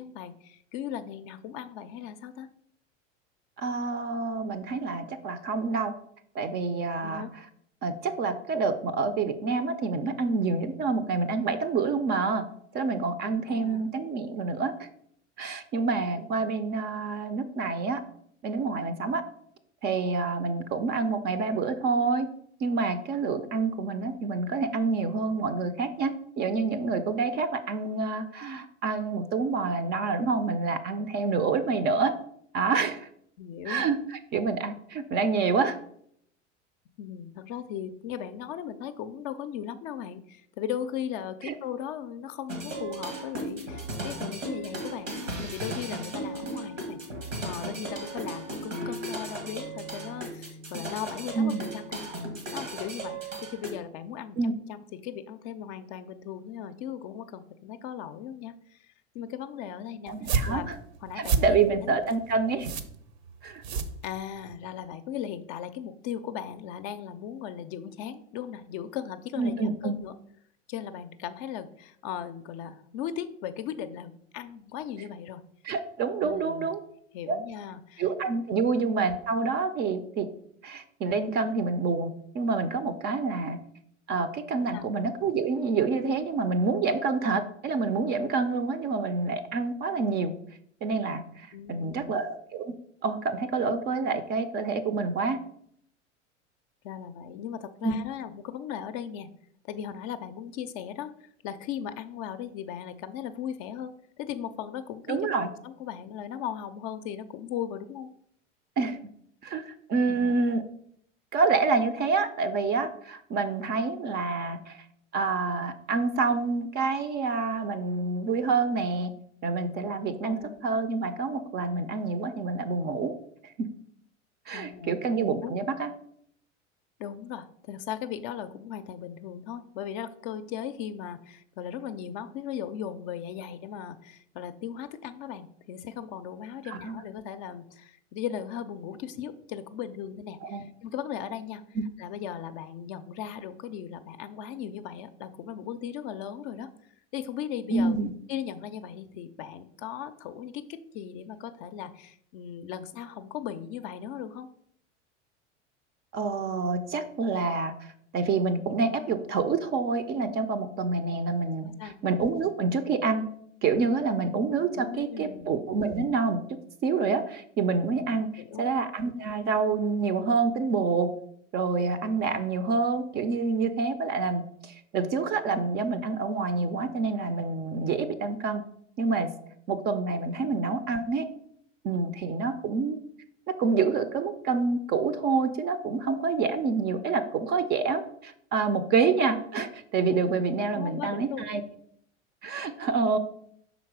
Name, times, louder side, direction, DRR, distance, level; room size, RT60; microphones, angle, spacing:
voice 1, 0.0-2.5 7.0-7.3 13.2-13.9 33.4-33.9 37.0-47.0 47.4-52.0 52.5-54.4 54.7-60.7 61.0-62.0 64.0-70.1 70.7-75.4 76.2-76.7 77.1-78.1 78.5-78.6 84.7-84.9 91.5-92.2 96.8-99.3 99.6-105.3 105.6-108.1 110.1-110.3 120.2-120.6 124.5-125.1 125.4-125.5 127.0-141.6 142.0-146.7 147.1-148.0 148.3-154.5 161.6-162.0 164.7-165.5 168.4-168.7 180.4-180.5 190.7-191.5, left 9 dB, 40° left, 11 dB, 0.5 m, -37 dB
voice 2, 3.6-5.9 6.3-7.2 7.8-12.4 12.7-14.7 15.4-18.0 18.4-19.2 19.8-22.3 22.6-32.1 32.5-33.1 33.7-35.8 41.4-41.6 51.3-51.7 54.4-54.5 60.1-60.8 61.2-62.7 63.4-63.6 69.4-70.0 75.6-76.8 77.3-77.4 78.0-80.3 80.6-83.6 84.1-90.3 90.8-92.7 93.0-95.4 97.8-98.0 105.1-105.5 108.8-109.0 109.4-110.6 111.3-114.8 115.1-119.1 119.4-123.1 123.6-123.7 124.5-125.9 136.7-137.0 140.4-140.6 141.8-141.9 147.7-148.1 156.1-157.7 158.1-163.3 163.6-166.4 166.8-171.1 171.5-178.6 179.0-179.3 179.7-181.3 181.8-183.0 183.5-191.6 192.4-193.2, right 4 dB, 30° right, 12 dB, 0.5 m, -27 dB
sound 1, 42.5-53.7, right 1 dB, 90° right, 1.3 m, -36 dB
sound 2, 60.1-64.6, right 5 dB, 60° right, 0.7 m, -31 dB
5.8 x 3.9 x 4.7 m, 0.68 s
figure-of-eight pair, 80°, 36 cm